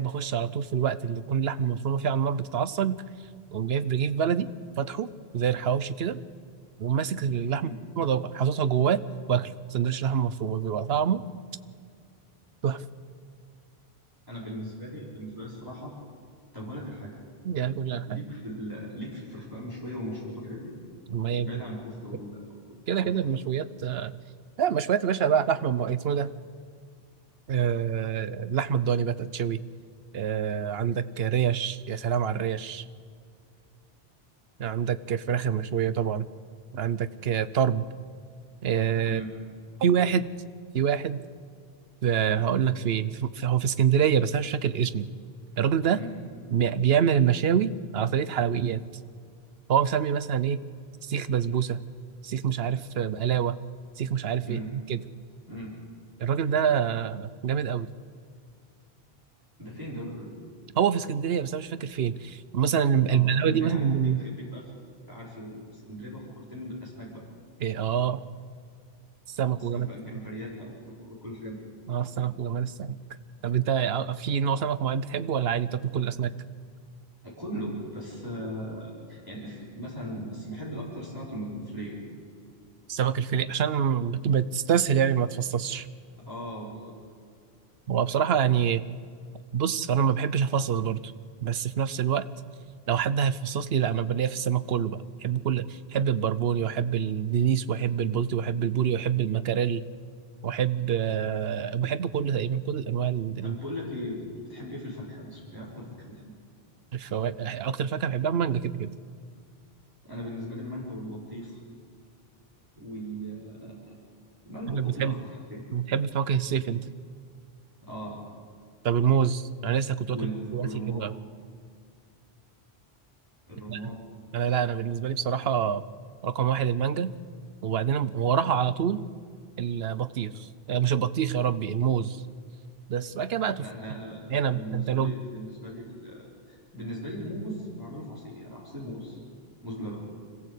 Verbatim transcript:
بخش على طول في الوقت اللي يكون اللحمه مفرومه فيه على النار بتتعصج، واقوم جايب رغيف بلدي فاتحه زي الحواوشي كده، وماسك اللحمه المفرومه حاططها جواه واكله سندوتش لحمه مفرومه، بيبقى طعمه تحفه. انا بالنسبه لي بالنسبه لي الصراحه، طب اقول لك على حاجه. دي هتقول لك حاجه. ليك في ال... ليك في الفراخ بقى مشويه ومشروطه كده، ما هي بعيد عن الكفته وال... كده كده المشويات. لا مشويات يا باشا بقى لحمه اسمه ده آه، لحمه الضاني بقى تتشوي. آه، عندك ريش، يا سلام على الريش. عندك فراخ مشويه طبعا. عندك آه، طرب. آه، تمام. في واحد في واحد آه، هقول لك فين، في- هو في اسكندريه بس انا مش فاكر اسمه. الراجل ده مم. بي- بيعمل المشاوي على طريقه حلويات. هو مسمي مثلا ايه، سيخ بسبوسه، سيخ مش عارف بقلاوه، سيخ مش عارف ايه مم. كده. مم. الراجل ده جامد قوي. ده فين ده بقى؟ هو في اسكندريه بس انا مش فاكر فين. مثلا اه البقلاوه دي مثلا بما انك ب- اتكلمت بقى في عارف الاسكندريه بقى، فكرتني بالاسماك بقى. إيه، اه السمك السمك وجمال. بقى، الجمبريات بقى وكل الحاجات دي. اه السمك وجمال السمك. طب انت آه، في نوع سمك معين بتحبه ولا عادي بتاكل كل الاسماك؟ كله بس آه، يعني في- مثلا بس بحب الاكتر السمك المفليه. السمك الفيليه عشان بت- بتستسهل يعني ما تفصصش. اه بالظبط. هو بصراحه يعني، بص انا ما بحبش افصص برضه، بس في نفس الوقت لو حد هيفصص لي لا، انا بلاقي في السمك كله بقى بحب كل، بحب البربوني واحب الدنيس واحب البلطي واحب البوري واحب المكاريل واحب آه، بحب كل تقريبا كل انواع طب بقول لك ايه، بتحب ايه في الفاكهه مثلا؟ ايه اكتر فاكهه بتحبها؟ الفواكه. اكتر فاكهه بحبها المانجا كده كده. انا بالنسبه لي المانجا والبطيخ والمانجا انا والبطيخ بتحب اكتر حاجتين. بتحب فواكه الصيف انت؟ اه طب الموز، انا لسه كنت واكل موز وال... دلوقتي حلو قوي. والرمان. الرمان. انا لا انا بالنسبه لي بصراحه رقم واحد المانجا، وبعدين وراها على طول البطيخ، آه، مش البطيخ يا ربي، الموز. بس بعد كده بقى لا تفاح، لا لا لا عنب، بالنسبه لي انتالوب. بالنسبه لي ال... بالنسبه لي الموز بعمله في عصير، يعني عصير موز، موز بلبن.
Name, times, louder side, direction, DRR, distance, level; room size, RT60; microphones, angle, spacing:
voice 1, 0.0-3.0 3.5-4.5 4.8-5.1 5.3-6.2 6.8-7.7 8.0-9.0 9.3-11.2 12.6-12.8 17.4-18.2 21.1-21.6 22.9-24.1 24.6-26.3 27.5-29.6 30.1-32.8 34.6-36.3 36.7-37.8 38.6-39.2 39.8-40.3 40.7-41.2 42.0-45.1 45.6-46.0 46.5-48.8 49.7-50.6 51.0-51.8 52.2-53.6 54.0-55.0 56.2-57.9 60.7-64.2 67.6-68.2 69.3-69.9 71.9-73.0 73.4-76.3 82.9-85.9 87.9-88.9 89.5-91.1 91.4-92.3 92.9-99.8 100.4-103.6 106.9-108.9 114.7-115.1 115.7-116.9 118.8-121.1 123.7-123.8 124.3-125.8 126.2-127.1 127.6-129.0 129.6-132.2 132.9-133.7 134.3-135.2, right 8 dB, 75° right, 14 dB, 1.0 m, -26 dB
voice 2, 14.3-15.9 16.5-17.2 18.1-20.7 21.3-23.2 39.1-39.3 45.9-46.1 54.4-54.8 55.5-55.8 59.6-60.3 63.1-64.7 65.1-67.2 69.7-71.6 77.4-82.0 86.2-86.9 103.4-106.3 110.0-111.6 112.7-114.0 114.4-115.7 117.8-118.2 120.1-121.1 123.5-124.0 133.6-139.2 139.6-140.0, equal, 20° right, -7 dB, 5.0 m, -38 dB
26.0 x 15.5 x 8.3 m, 2.2 s
omnidirectional pair, 1.0 m